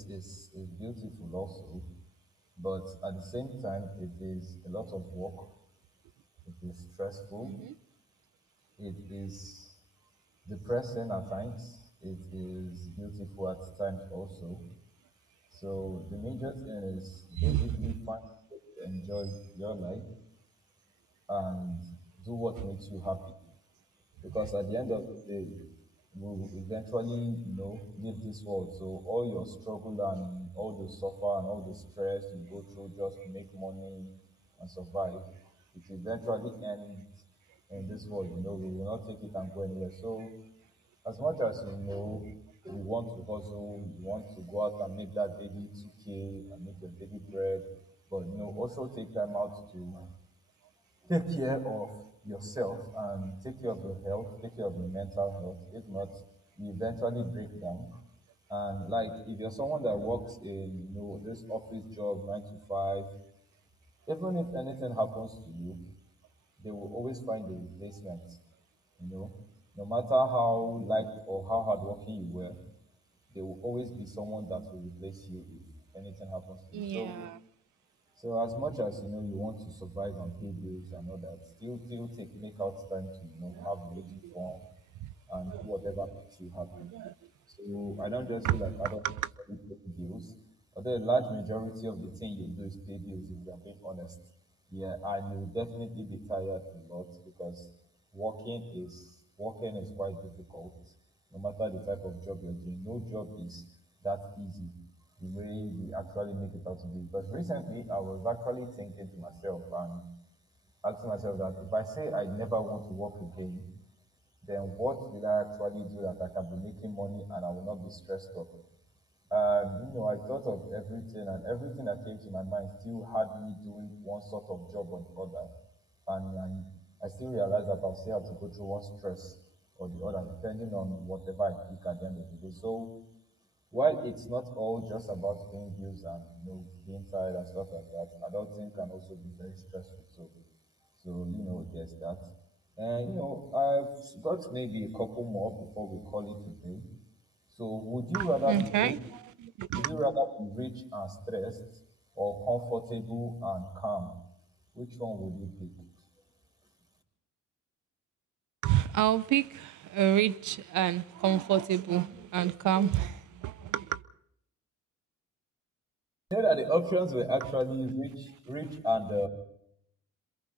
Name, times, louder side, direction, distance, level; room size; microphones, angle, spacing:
voice 1, 0.0-1.8 2.6-5.5 6.5-7.5 8.8-9.7 10.5-14.6 15.6-18.2 18.8-20.0 21.3-21.8 22.2-23.2 24.3-25.6 26.1-34.1 34.6-35.2 35.7-37.0 37.7-40.3 41.0-42.2 42.6-47.6 48.1-50.1 51.0-51.9 52.2-56.1 56.6-57.9 58.5-62.4 62.7-63.1 64.1-65.8 66.6-68.2 69.0-69.3 69.7-72.6 73.3-75.6 75.9-77.1 78.2-84.0 84.3-84.6 85.3-86.1 86.4-86.9 87.6-89.0 89.5-89.6 89.8-90.3 90.8-94.1 94.7-97.1 97.4-97.7 98.1-99.1 99.4-100.7 101.3-103.6 104.0-104.7 105.2-110.0 110.8-113.6 114.5-118.5 119.3-125.5 126.1-126.6 127.0-129.3 129.8-132.9 133.7-139.9 140.2-140.3 141.0-142.2 142.8-146.8 147.6-148.9 149.7-151.6 152.2-154.1 154.7-155.7 166.3-169.3, right 1 dB, 15° right, 7.0 m, -35 dB
voice 2, 7.4-7.7 17.3-17.9 19.1-19.3 76.7-77.4 83.5-83.7 84.0-84.5 85.0-85.1 85.5-85.7 86.7-87.1 88.4-89.2 148.1-149.9 158.6-164.0 167.4-167.5, right 12 dB, 75° right, 0.8 m, -30 dB
27.5 x 27.5 x 4.1 m
cardioid pair, 90°, 30 cm